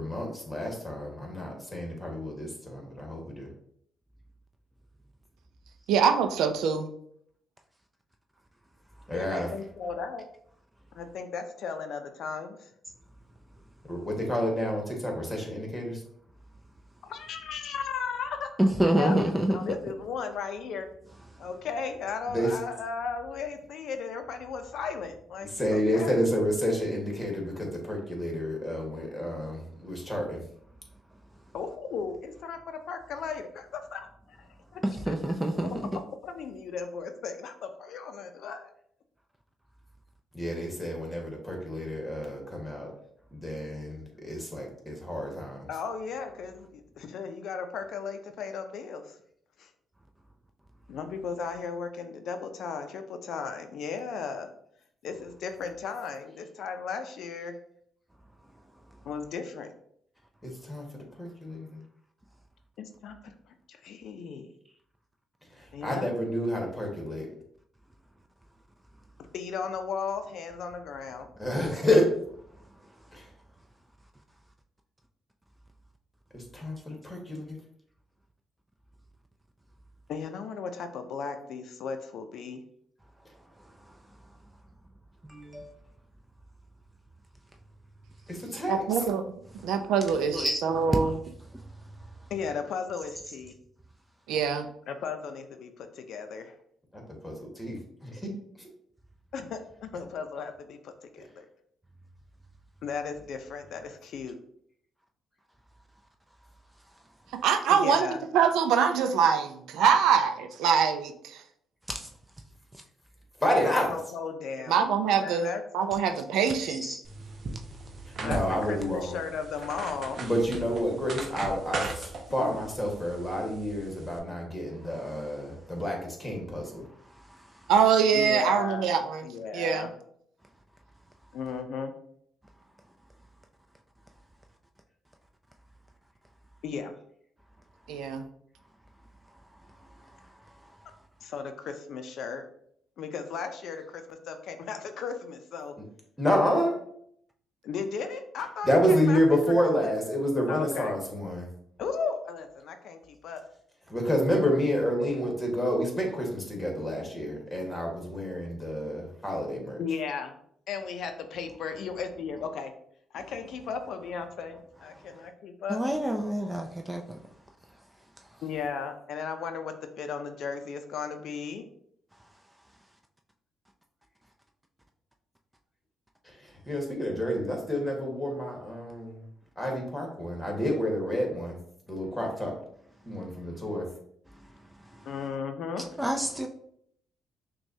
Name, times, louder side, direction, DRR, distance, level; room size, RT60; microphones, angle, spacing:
voice 1, 0.0-3.5 9.1-9.5 13.9-16.0 22.3-22.5 25.5-30.4 40.3-42.9 43.3-45.7 60.4-60.9 61.2-61.8 65.6-67.3 71.4-72.1 73.1-73.3 76.3-77.6 88.3-88.8 96.9-98.7 113.4-114.0 118.1-119.1 120.2-126.8 146.2-146.8 148.6-151.5 153.9-159.8 176.2-179.2 179.6-181.6 181.9-182.5 183.1-183.9, equal, 10° left, 1 dB, 1.4 m, -29 dB
voice 2, 5.9-6.9 88.7-91.2 94.3-94.7 107.4-108.1 108.3-111.4 114.7-116.8 127.7-129.3 129.5-129.9 137.9-138.2, right 6 dB, 85° right, 7 dB, 0.4 m, -24 dB
voice 3, 9.1-10.2 10.9-12.6 17.0-18.5 18.9-19.2 19.4-20.9 21.4-26.2 31.5-34.4 34.7-35.1 35.6-38.7 45.7-49.2 49.6-49.7 50.9-54.5 55.0-57.5 59.0-59.7 62.8-63.3 63.8-64.5 65.7-66.1 69.3-71.3 80.1-82.6 92.3-93.5 94.9-96.5 99.3-101.5 102.8-104.4 107.7-108.2 113.6-114.8 115.2-115.6 118.2-118.4 118.7-120.2 122.4-122.6 128.1-129.9 131.3-131.9 136.6-136.9 141.2-142.4 143.0-145.7 147.6-149.2 149.5-149.9 150.5-151.0 151.8-153.4 159.8-160.3 160.7-162.7 163.1-165.8 168.4-171.6 185.1-185.9, left 5 dB, 75° left, 8 dB, 0.5 m, -36 dB
voice 4, 18.6-19.6 34.8-35.7 85.2-85.8 90.3-90.6 90.9-91.1 112.0-112.1 116.7-117.0 165.7-167.2 185.0-185.1 185.8-186.5, right 1 dB, 10° right, 3 dB, 0.4 m, -27 dB
sound 1, 117.0-124.2, right 3 dB, 50° right, 0.7 m, -38 dB
6.0 x 2.3 x 2.7 m, 0.67 s
cardioid pair, 90°, 0 cm